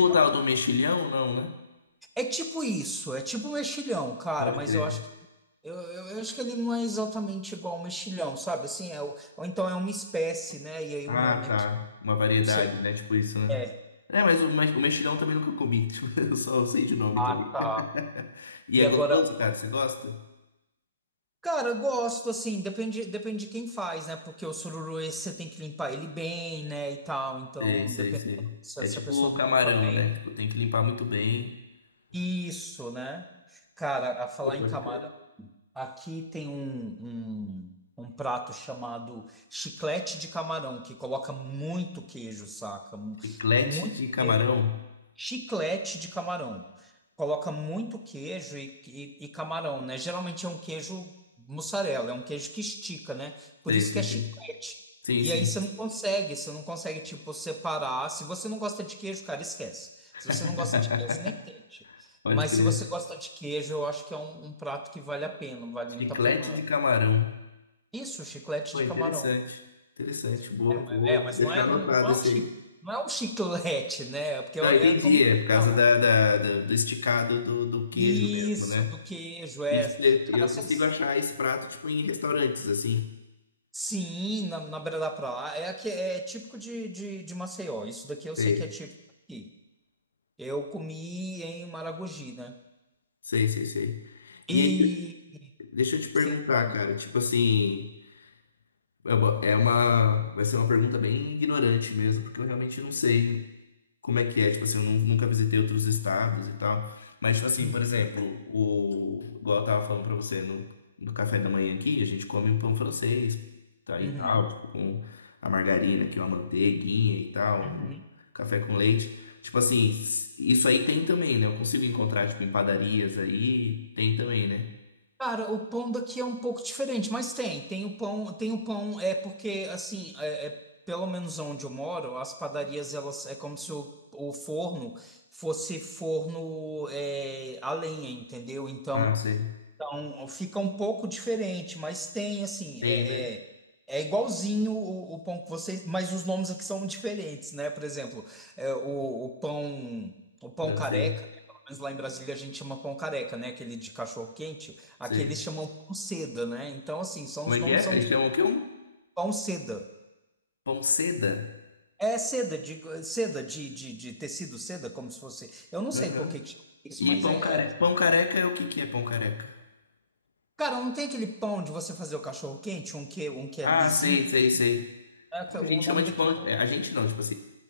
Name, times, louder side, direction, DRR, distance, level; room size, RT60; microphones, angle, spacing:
voice 1, 0.0-1.5 4.4-5.0 11.1-13.6 14.1-20.2 27.6-28.5 28.8-31.5 34.4-35.0 43.2-44.7 53.7-54.3 55.0-55.5 60.1-61.4 61.9-62.0 62.2-62.8 66.0-67.3 68.7-69.4 70.0-72.5 74.6-78.9 79.7-83.1 88.4-88.7 93.3-94.9 95.6-97.9 99.0-103.4 104.0-110.7 111.0-113.4 113.9-117.9 118.3-124.7 138.9-139.5 142.8-143.3 150.6-151.1 155.1-155.4 157.5-158.7 160.7-161.5 165.9-166.3 167.0-169.5 173.6-174.9 175.5-177.3, left 6 dB, 75° left, 10 dB, 0.7 m, -26 dB
voice 2, 2.2-5.0 5.6-11.5 12.4-12.7 13.5-13.8 17.2-17.9 18.7-19.3 21.4-28.1 28.6-30.1 32.1-35.1 35.4-37.7 38.0-43.9 44.2-44.4 45.2-46.9 47.2-51.1 51.4-54.8 55.2-66.6 67.9-69.3 70.7-72.5 72.8-75.2 75.5-75.8 77.9-79.9 80.4-80.8 83.7-88.9 89.3-89.5 90.4-92.6 94.5-95.1 95.4-95.5 96.2-96.7 107.6-108.1 114.0-114.4 117.6-118.0 125.2-130.6 130.9-139.3 139.8-143.4 143.9-150.1 150.4-151.2 151.5-158.0 159.2-159.9 162.0-166.5 166.8-167.7 170.6-174.2 175.3-176.5, right 1 dB, 5° right, 5 dB, 0.6 m, -34 dB
7.7 x 4.6 x 7.0 m, 0.99 s
hypercardioid pair, 145°, 0 cm